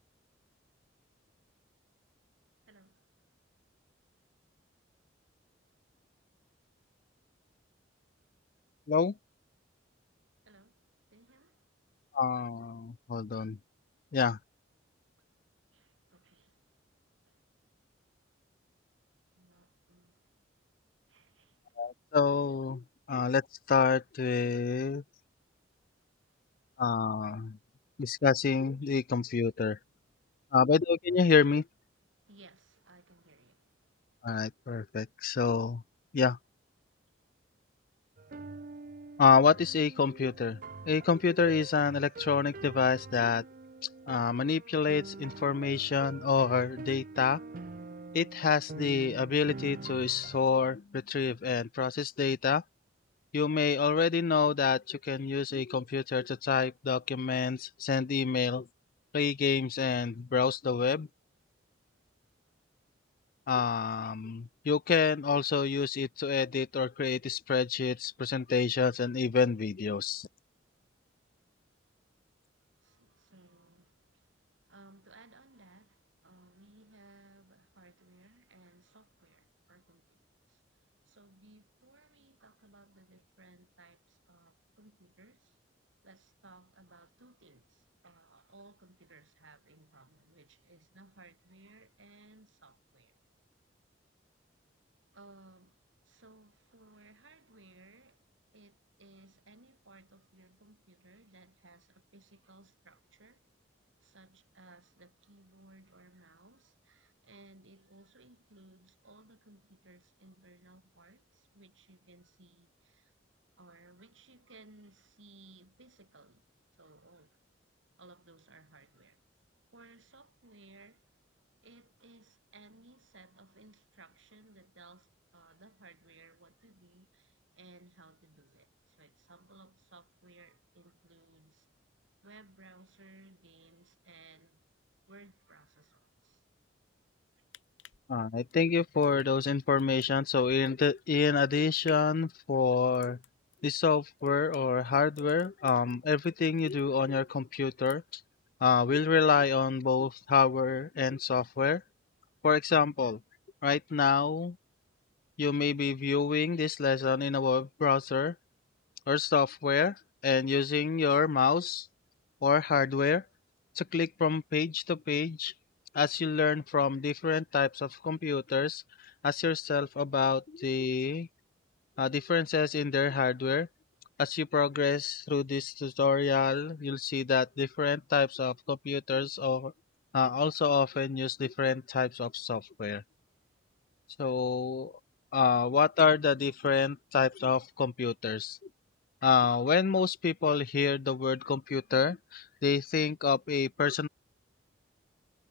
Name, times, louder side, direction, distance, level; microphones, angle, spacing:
voice 1, 2.7-3.1 10.4-10.8 11.1-11.6 15.7-16.6 17.2-17.4 19.3-20.3 21.1-21.6 30.5-30.6 32.3-34.0 70.8-70.9 72.8-74.4 74.7-80.2 80.5-80.6 81.1-85.6 86.0-93.2 95.1-95.8 96.1-98.2 98.5-103.4 104.0-113.1 113.6-116.4 116.7-117.4 118.0-119.2 119.7-121.0 121.6-131.7 132.2-134.6 135.1-136.4 184.5-184.6 186.5-186.7, right 2 dB, 90° right, 7.9 m, -59 dB
voice 2, 12.1-13.6 14.1-14.4 21.8-22.8 23.1-23.4 23.7-25.0 26.8-27.6 28.0-29.8 30.5-31.6 34.2-35.8 36.1-36.4 39.2-40.6 40.9-43.4 44.1-47.4 48.1-52.6 53.3-58.6 59.1-61.1 63.5-70.3 138.1-143.2 143.6-148.2 148.6-151.8 152.4-153.2 153.6-154.6 155.4-158.3 159.1-160.0 160.2-161.9 162.4-163.2 163.8-165.5 165.9-168.8 169.2-171.3 172.0-173.7 174.2-179.7 180.1-183.0 184.2-184.9 185.3-188.6 189.2-194.1, left 6 dB, 50° left, 0.4 m, -27 dB
sound 1, 38.2-50.4, right 3 dB, 45° right, 0.6 m, -45 dB
sound 2, 137.2-146.3 146.5-147.3 147.6-148.3 148.6-148.8, left 10 dB, 85° left, 1.9 m, -55 dB
head